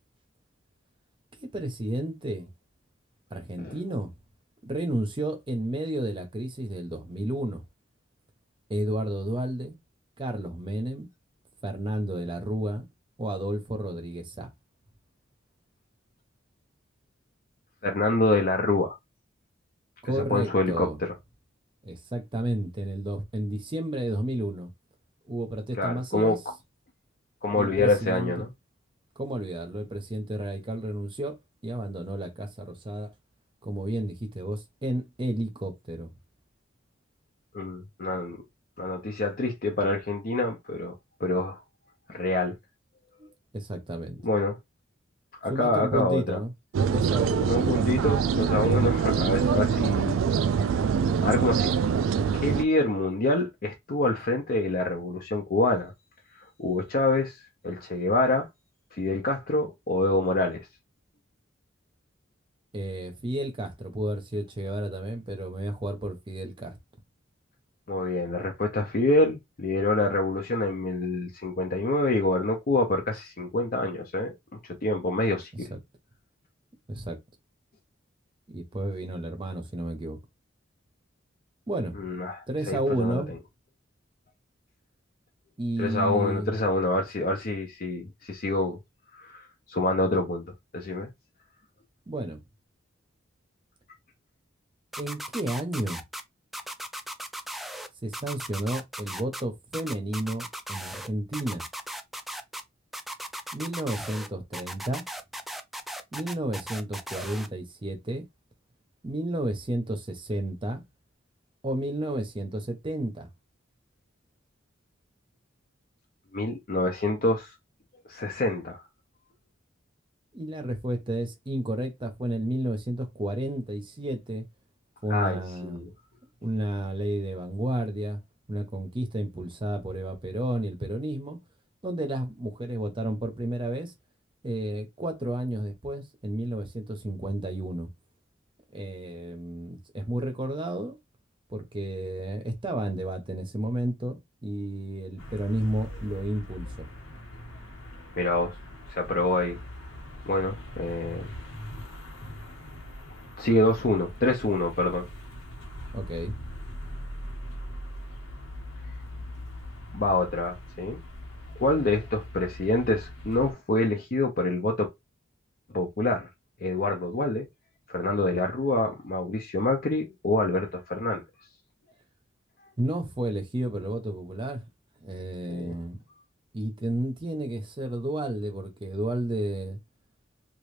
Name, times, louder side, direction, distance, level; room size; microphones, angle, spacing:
voice 1, 1.4-2.5 3.3-4.1 4.6-7.6 8.7-9.7 10.2-11.1 11.6-12.8 13.2-14.5 20.0-21.0 21.8-24.7 25.3-26.4 27.5-28.4 29.2-31.3 31.6-33.1 33.6-36.1 43.2-43.3 43.5-44.2 45.5-46.5 46.8-47.8 62.7-66.7 75.7-75.8 76.9-77.2 78.5-80.2 81.7-82.0 82.5-83.4 85.6-86.6 92.1-92.4 95.0-96.0 98.0-101.6 103.5-105.0 106.1-108.2 109.0-110.8 111.6-113.3 120.3-124.4 125.0-125.8 126.4-128.2 128.5-131.4 131.8-133.9 134.4-137.9 138.7-140.9 141.5-146.9 155.9-156.4 172.8-174.6 175.0-176.0 176.5-179.8, right 1 dB, 25° right, 0.7 m, -31 dB
voice 2, 17.8-18.9 20.2-20.9 25.8-26.4 27.4-28.5 37.5-38.4 38.8-40.9 41.2-41.6 42.1-42.5 44.2-44.6 45.4-46.4 47.4-50.2 50.6-50.8 51.2-51.7 52.3-55.9 56.6-58.5 58.9-60.7 67.9-74.3 74.6-75.7 81.9-83.2 85.8-88.8 89.1-90.4 90.7-91.1 116.3-117.5 118.1-118.8 125.1-125.8 148.2-148.6 148.9-149.6 150.3-151.3 153.4-155.0 159.9-161.0 161.6-164.9 165.7-166.3 166.6-167.5 167.9-171.2 175.5-175.7, left 2 dB, 45° left, 0.6 m, -26 dB
sound 1, 46.7-52.7, right 6 dB, 90° right, 0.3 m, -24 dB
sound 2, 94.9-96.2 96.5-97.9 98.1-99.4 99.7-101.1 101.3-102.6 102.9-104.3 104.5-107.5, equal, ahead, 0.3 m, -37 dB
sound 3, 145.2-163.5, equal, 70° left, 1.3 m, -41 dB
3.0 x 2.4 x 3.2 m
head